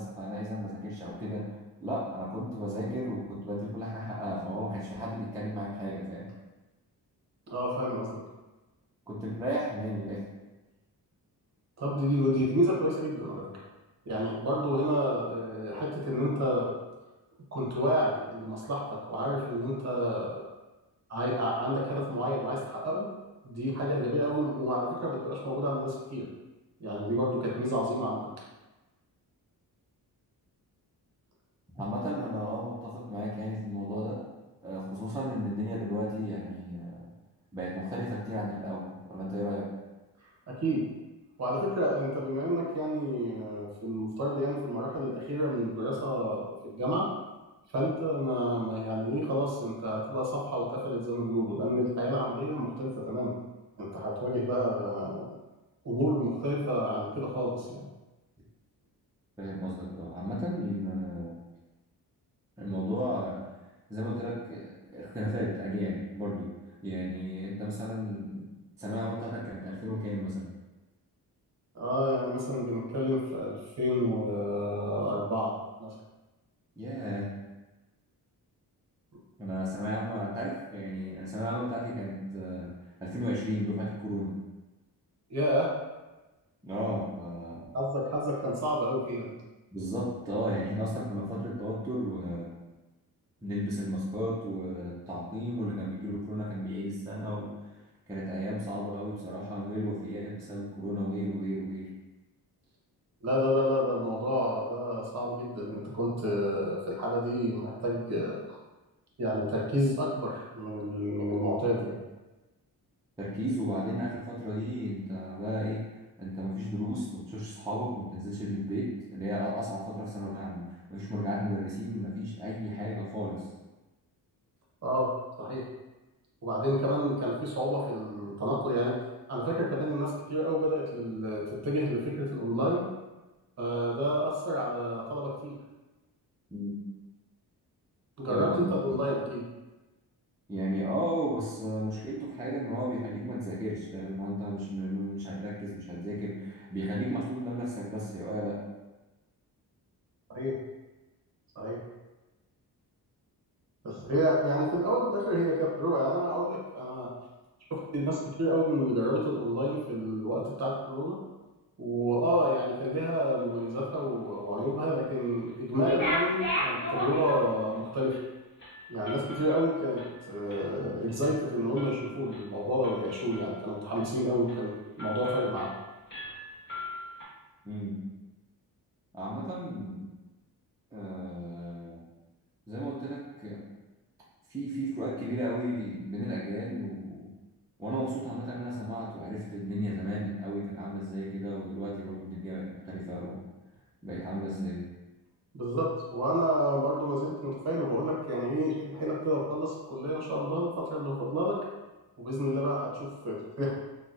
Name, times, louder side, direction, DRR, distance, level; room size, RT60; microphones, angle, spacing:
voice 1, 0.0-1.5 1.8-6.3 9.1-10.2 31.7-34.2 34.6-37.1 37.5-39.7 59.4-61.4 62.6-63.4 63.9-66.5 66.8-68.5 68.8-70.5 76.8-77.3 79.4-82.7 83.0-84.4 86.6-87.6 89.7-92.5 93.4-97.5 98.1-101.9 113.2-115.8 116.2-123.5 136.5-136.8 138.3-138.7 140.5-148.6 177.6-177.9 179.1-180.1 180.9-182.0 182.7-183.6 184.5-187.3 187.8-193.4 194.0-194.8, equal, 10° right, -6 dB, 0.4 m, -34 dB
voice 2, 7.5-8.2 11.8-13.5 14.1-16.7 17.5-20.4 21.1-23.0 23.4-26.3 26.8-28.3 40.5-40.9 41.4-47.1 47.7-53.3 53.8-55.3 55.8-57.9 71.7-75.9 85.3-85.7 87.7-89.3 103.2-108.4 109.2-112.0 124.8-125.6 126.4-129.0 129.3-132.9 133.6-135.6 138.2-139.4 150.3-150.6 151.6-151.8 153.8-157.1 157.7-161.2 161.8-168.1 168.9-175.7 195.5-201.6 202.2-203.7, equal, 40° right, -3 dB, 0.8 m, -30 dB
sound 1, 165.7-167.7 168.1-168.2 168.6-170.7 171.1-171.4 171.7-172.4 172.8-173.6 174.0-174.1 174.5-174.6 175.0-175.8 176.1-177.2, equal, 25° left, 1.3 m, -35 dB
3.9 x 2.2 x 2.4 m, 1.1 s
wide cardioid pair, 150°, 40 cm